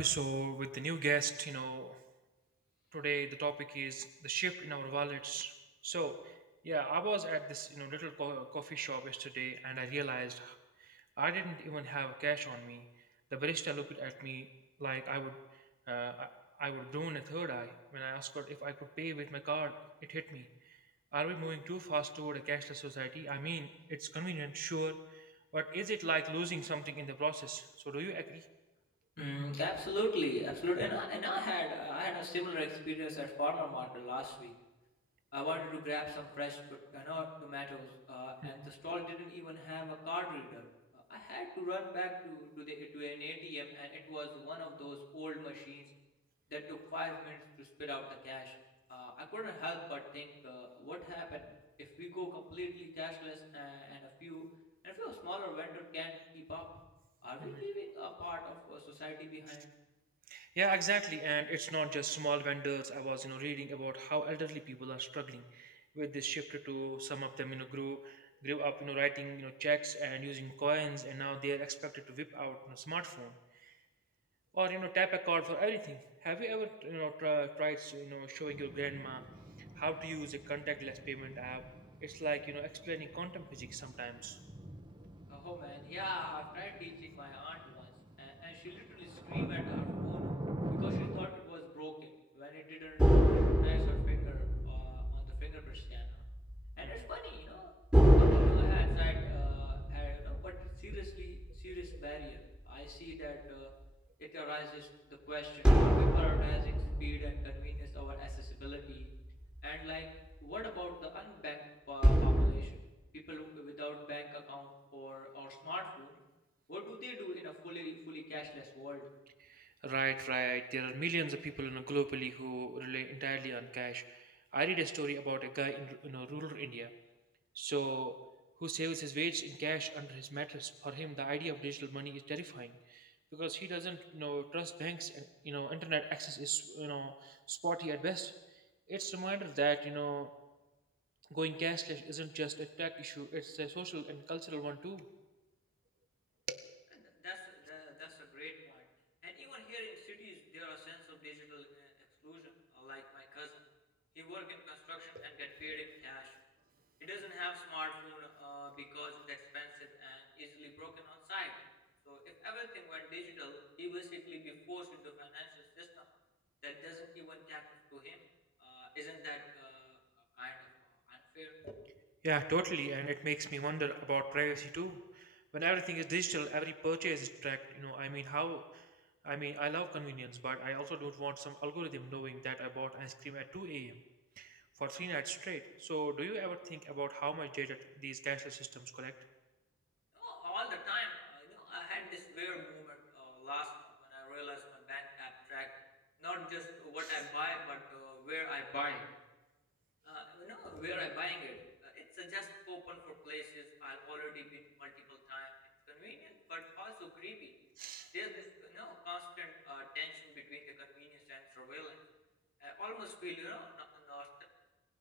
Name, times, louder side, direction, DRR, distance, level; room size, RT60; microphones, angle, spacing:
voice 1, 0.0-2.0 2.9-5.5 5.8-6.4 6.6-12.8 13.3-14.5 14.8-16.3 16.6-19.7 20.0-20.8 21.1-28.5 30.8-30.9 38.4-38.7 57.4-57.6 60.3-73.7 74.5-79.2 79.8-81.6 82.0-84.4 97.0-97.1 119.4-126.9 127.5-128.2 128.6-138.6 138.9-140.3 141.3-145.0 146.5-146.6 155.1-155.3 172.2-178.9 179.2-184.0 184.4-189.1 197.0-197.1 207.8-208.1, right 4 dB, 45° right, 9 dB, 1.1 m, -38 dB
voice 2, 29.2-34.5 35.3-40.7 40.9-45.9 46.5-48.6 48.9-51.5 51.8-54.4 54.8-56.6 57.2-59.7 85.3-87.9 88.2-90.3 90.8-96.2 96.8-97.7 98.2-102.4 102.6-103.7 104.2-109.1 109.6-110.1 110.4-112.7 113.1-116.2 116.7-119.0 147.0-148.8 149.2-151.9 152.2-153.6 154.1-156.3 157.0-161.5 162.0-165.5 165.8-166.0 166.6-167.6 167.9-168.2 168.6-170.0 170.4-171.7 190.1-195.7 196.2-199.0 200.0-205.5 205.9-207.5 208.1-212.0 212.6-214.4, left 1 dB, 45° left, -1 dB, 4.6 m, -43 dB
sound 1, 78.5-91.3, right 1 dB, 20° right, 1.7 m, -43 dB
sound 2, 93.0-96.7 97.0-97.1 97.9-102.5 105.6-109.3 112.0-112.5, equal, 5° right, 3.9 m, -28 dB
24.5 x 19.0 x 5.7 m, 1.1 s
head